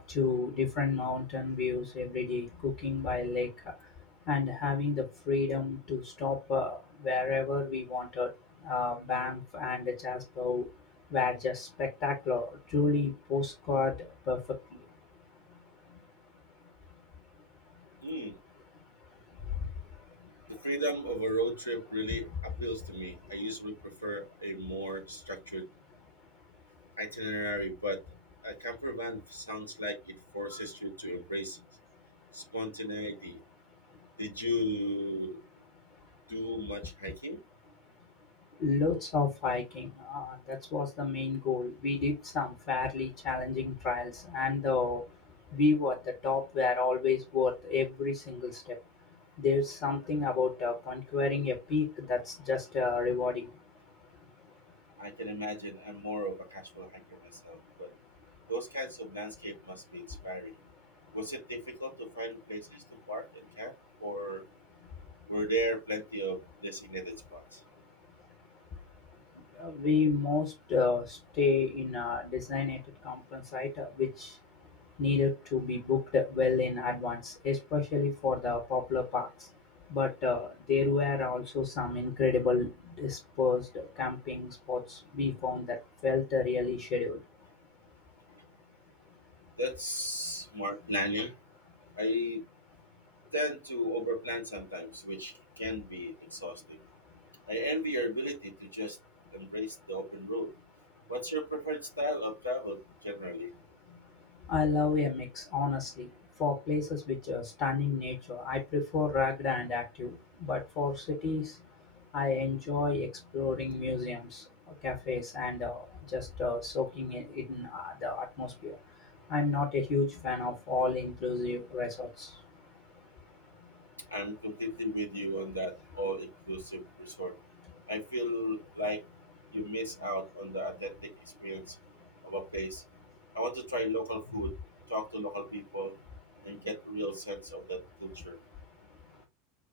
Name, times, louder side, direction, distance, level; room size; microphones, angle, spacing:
voice 1, 0.0-3.5 4.3-6.8 7.0-8.3 8.6-10.6 11.1-12.5 12.7-13.9 14.3-14.4 30.5-30.6 38.6-45.0 45.5-46.0 46.2-48.6 49.4-53.5 69.6-72.8 73.0-74.3 75.0-79.3 79.9-82.7 83.0-85.8 86.0-87.2 104.5-106.1 106.4-110.2 110.5-111.5 112.1-113.1 113.3-114.4 114.8-115.8 116.1-118.7 119.3-122.3, left 4 dB, 50° left, 1.6 m, -30 dB
voice 2, 18.0-18.3 20.6-23.7 24.0-25.6 27.0-28.0 28.4-31.6 32.3-33.4 34.2-35.4 36.3-37.4 55.0-56.9 57.4-57.9 58.5-60.5 61.1-62.6 63.1-63.3 63.6-63.7 64.0-64.4 65.3-67.6 89.6-91.3 92.0-92.4 93.3-96.8 97.5-99.0 99.3-100.5 101.1-103.5 124.1-127.3 127.9-129.0 129.5-131.1 131.4-131.7 132.2-132.8 133.3-134.5 134.9-135.9 136.4-138.4, equal, 85° left, 1.3 m, -35 dB
6.7 x 2.3 x 2.8 m
figure-of-eight pair, 80°, 0 cm